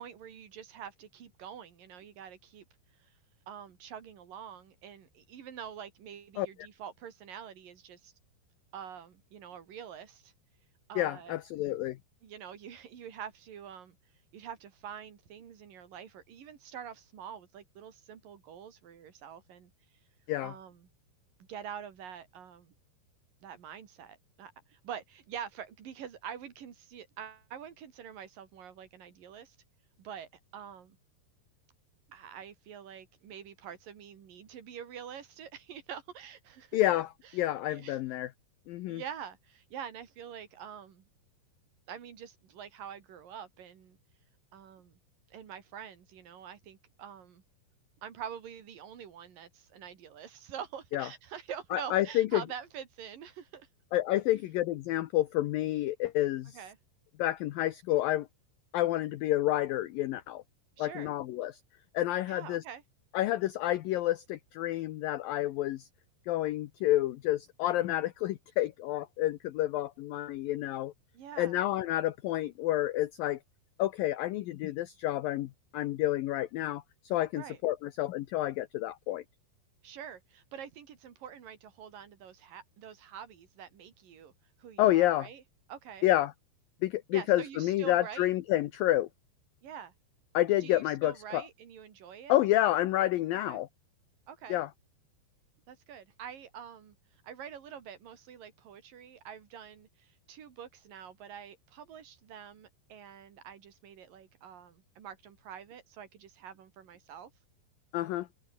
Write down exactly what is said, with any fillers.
point where you just have to keep going, you know, you got to keep um chugging along. And even though like maybe oh, your yeah. default personality is just um you know a realist, yeah uh, absolutely, you know you you have to um you'd have to find things in your life, or even start off small with like little simple goals for yourself, and yeah um get out of that um that mindset. Uh, but yeah, for, because I would consider I, I would consider myself more of like an idealist, but um I feel like maybe parts of me need to be a realist, you know? Yeah, yeah, I've been there. Mm-hmm. Yeah, yeah, and I feel like, um, I mean, just like how I grew up, and um, and my friends, you know, I think um, I'm probably the only one that's an idealist, so yeah, I don't know I, I think how a, that fits in. I, I think a good example for me is okay. back in high school, I I wanted to be a writer, you know, like sure. a novelist. And I had oh, this, okay. I had this idealistic dream that I was going to just automatically take off and could live off the money, you know. Yeah. And now I'm at a point where it's like, okay, I need to do this job I'm I'm doing right now so I can right. support myself until I get to that point. Sure, but I think it's important, right, to hold on to those ha- those hobbies that make you who you oh, are, yeah. right? Okay. Yeah, Beca- because yeah, so for me that write? dream came true. Yeah. I did Do get my books. Write and you enjoy it? Oh yeah, I'm writing now. Okay. Yeah. That's good. I um I write a little bit, mostly like poetry. I've done two books now, but I published them and I just made it like um I marked them private so I could just have them for myself. Uh-huh.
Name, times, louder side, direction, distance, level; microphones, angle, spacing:
voice 1, 0.0-2.7 3.0-3.1 3.5-8.1 8.7-10.3 10.9-11.4 12.2-14.0 14.3-19.7 20.4-20.9 21.5-22.7 23.4-29.6 30.0-31.0 32.1-36.8 37.7-38.0 38.9-41.1 41.9-44.0 44.5-45.0 45.3-47.4 48.0-53.7 56.5-56.8 60.8-61.1 62.3-62.8 71.1-71.5 77.3-77.6 79.8-84.3 84.6-85.4 85.7-86.1 87.1-88.3 89.6-89.9 90.5-92.4 93.5-93.6 94.3-94.6 95.7-97.0 97.2-107.3, right 8 dB, 55° right, 4.1 m, -46 dB
voice 2, 11.0-12.0 20.3-20.5 36.7-38.3 38.7-39.0 50.9-51.1 51.7-52.4 53.9-56.6 57.2-58.3 58.7-60.4 60.8-61.6 61.9-62.6 63.1-65.9 66.3-70.9 71.4-73.4 73.8-79.2 84.8-85.3 86.0-86.3 86.8-89.1 90.3-91.4 92.3-93.7 94.5-94.7 107.9-108.3, left 15 dB, 75° left, 2.3 m, -29 dB
omnidirectional pair, 4.9 m